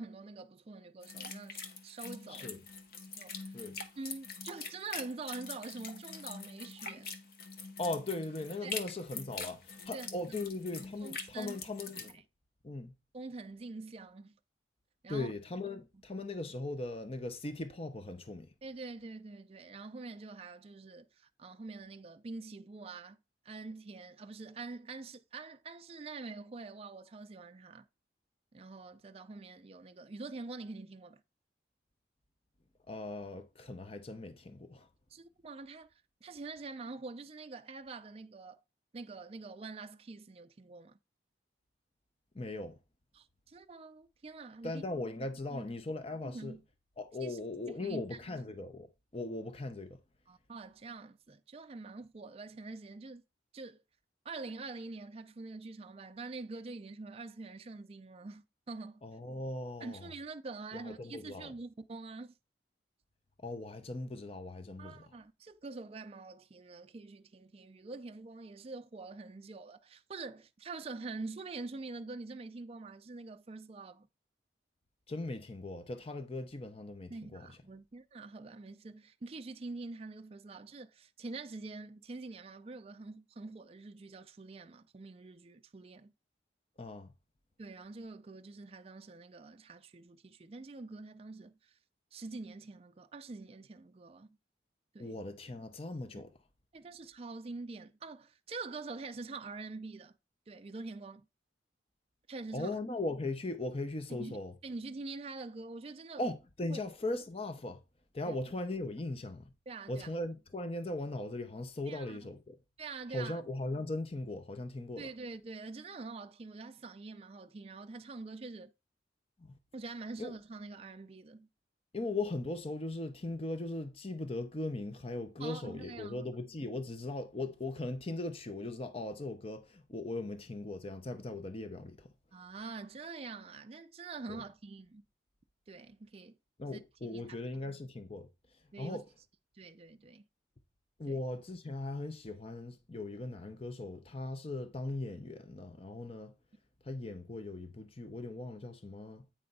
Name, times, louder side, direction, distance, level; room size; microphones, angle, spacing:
voice 1, 0.0-2.6 3.1-3.5 4.0-7.1 8.6-8.7 9.9-10.1 11.0-11.6 13.1-14.3 15.0-15.3 15.9-16.0 18.6-23.2 23.4-27.9 28.5-31.2 35.1-35.9 36.2-38.6 38.9-41.0 43.1-44.8 45.5-45.6 46.2-46.6 47.2-47.4 47.7-48.4 50.3-53.2 53.5-53.8 54.2-59.0 59.8-62.3 64.8-74.1 77.1-86.1 87.6-91.8 92.1-94.3 94.9-95.1 96.7-100.2 100.5-101.3 102.3-102.8 104.1-104.4 104.6-106.2 106.7-106.8 108.2-108.4 109.7-110.1 111.9-112.3 112.8-113.4 115.0-118.7 119.7-121.5 125.4-126.2 132.3-135.0 135.7-136.4 136.7-136.8 137.1-137.4 138.7-139.0 139.5-140.2 141.1-141.2, right 3 dB, 30° right, 0.4 m, -45 dB
sound 1, 1.0-12.1, left 4 dB, 55° left, 1.0 m, -44 dB
voice 2, 7.8-12.2 12.6-12.9 15.1-18.5 32.9-34.9 42.3-42.7 44.6-46.5 47.0-48.9 49.1-50.0 59.0-60.0 60.7-61.5 63.4-65.0 75.1-77.5 86.8-87.1 95.0-96.3 102.5-104.5 106.2-107.8 108.1-109.4 109.9-112.6 113.1-115.1 119.4-119.5 120.2-120.3 121.9-132.1 134.3-134.4 136.6-138.3 138.8-139.0 141.0-146.3 146.9-149.2, left 2 dB, 30° left, 0.6 m, -39 dB
8.6 x 3.3 x 5.3 m
head